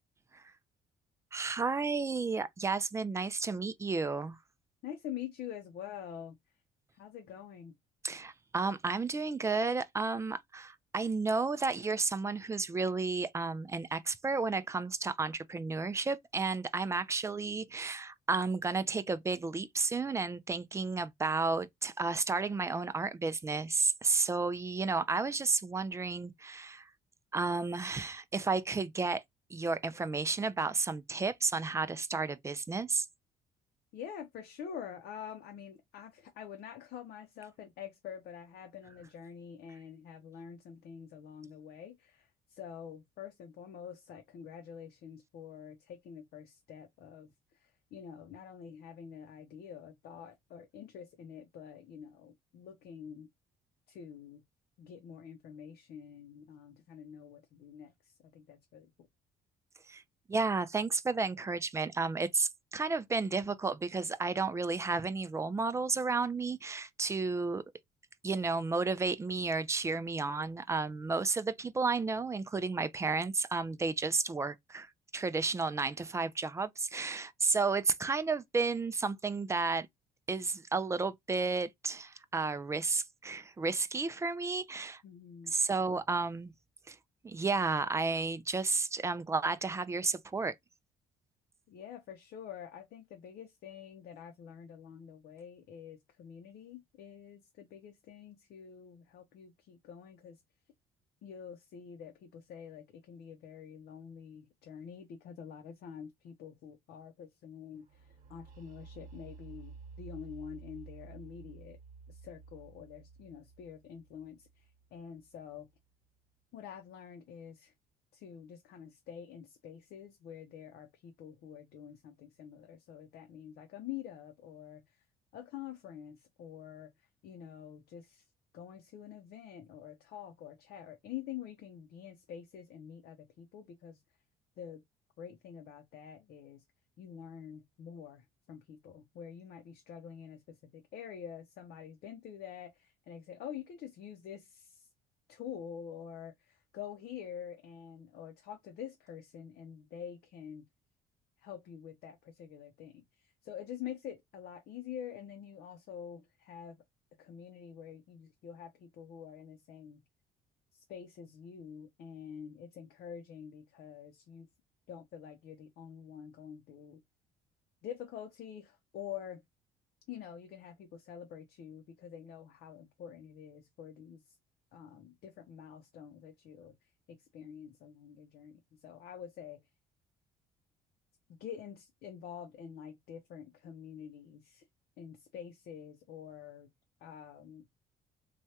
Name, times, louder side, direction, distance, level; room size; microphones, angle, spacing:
voice 1, 1.3-4.4 8.0-26.9 27.3-29.2 29.5-33.1 59.9-60.0 60.3-67.6 68.2-79.9 80.3-85.0 85.5-86.5 86.9-87.0 87.2-90.5, right 4 dB, 15° right, 0.3 m, -32 dB
voice 2, 4.8-6.4 6.9-7.8 33.9-53.3 53.9-54.4 54.8-58.9 85.0-85.6 91.7-100.4 101.2-111.8 112.1-115.7 116.5-117.7 118.1-125.0 125.3-128.3 128.5-134.0 134.6-134.8 135.2-136.6 137.0-144.9 145.3-150.7 151.4-156.8 157.2-160.0 160.7-164.5 164.9-167.0 167.8-169.4 170.1-174.4 174.7-176.7 177.1-179.6 181.3-184.7 185.0-186.7 187.0-187.6, left 9 dB, 70° left, 0.6 m, -47 dB
sound 1, 107.9-115.6, right 5 dB, 50° right, 1.1 m, -52 dB
3.2 x 2.2 x 2.7 m
cardioid pair, 110°, 17 cm